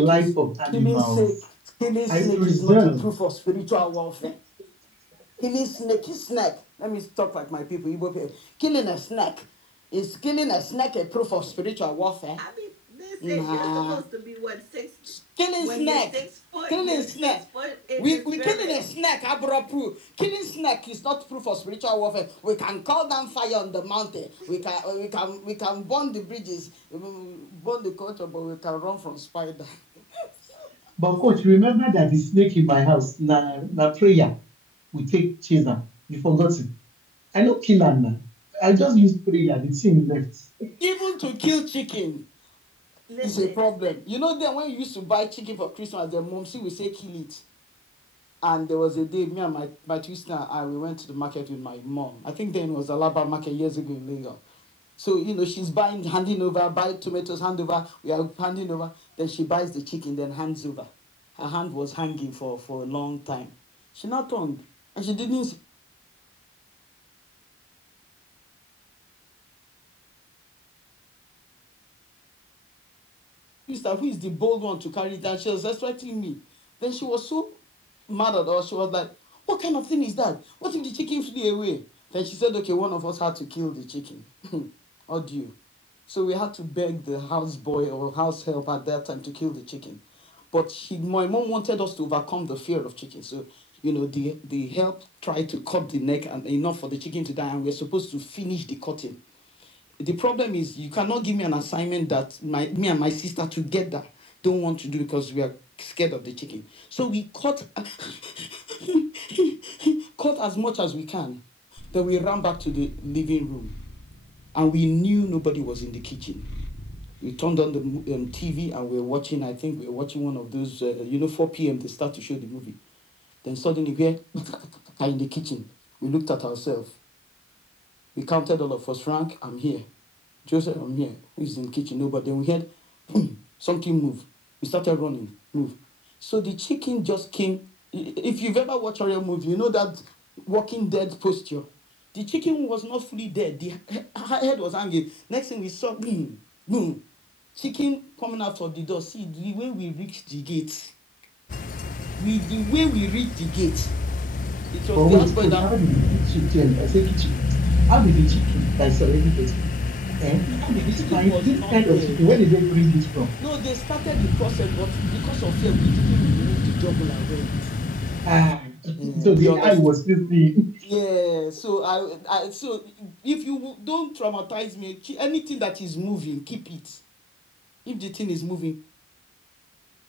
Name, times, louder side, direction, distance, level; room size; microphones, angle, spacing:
voice 1, 0.0-1.2 2.1-3.0 31.0-34.3 34.9-35.8 36.1-36.7 37.3-38.2 38.5-40.2 40.6-40.7 154.9-157.3 157.9-159.5 160.2-163.3 168.2-170.7, equal, 35° right, 2.6 m, -19 dB
voice 2, 0.7-1.3 1.8-4.3 5.4-9.3 9.9-12.4 13.2-14.0 15.1-16.1 16.7-17.4 18.0-29.8 30.1-30.7 40.8-42.2 43.2-47.4 48.4-54.4 55.0-58.9 59.2-60.9 61.4-63.5 63.9-64.6 65.0-65.5 73.7-76.4 76.8-77.5 78.1-79.1 79.5-81.8 82.1-84.7 85.1-85.5 86.1-90.0 90.5-93.4 93.8-94.9 95.2-99.2 100.0-105.5 105.8-111.4 111.7-113.7 114.5-116.4 117.2-122.7 123.4-124.6 125.0-125.6 126.0-126.8 128.3-129.8 130.5-132.6 133.1-134.2 134.6-135.7 136.2-137.6 137.9-140.0 140.5-141.6 142.1-146.4 146.7-147.0 147.6-150.9 152.2-153.9 154.7-155.6 160.5-162.2 163.4-167.5 169.0-169.7 170.9-177.0 177.9-178.7, left 1 dB, 30° left, 1.3 m, -26 dB
voice 3, 12.4-15.0 15.6-18.7 24.4-24.5 43.1-43.6, right 1 dB, 60° right, 3.2 m, -33 dB
Purr, 111.8-118.7, equal, 80° left, 3.1 m, -40 dB
sound 1, 151.5-168.5, left 3 dB, 45° left, 0.5 m, -24 dB
7.9 x 6.3 x 5.4 m
head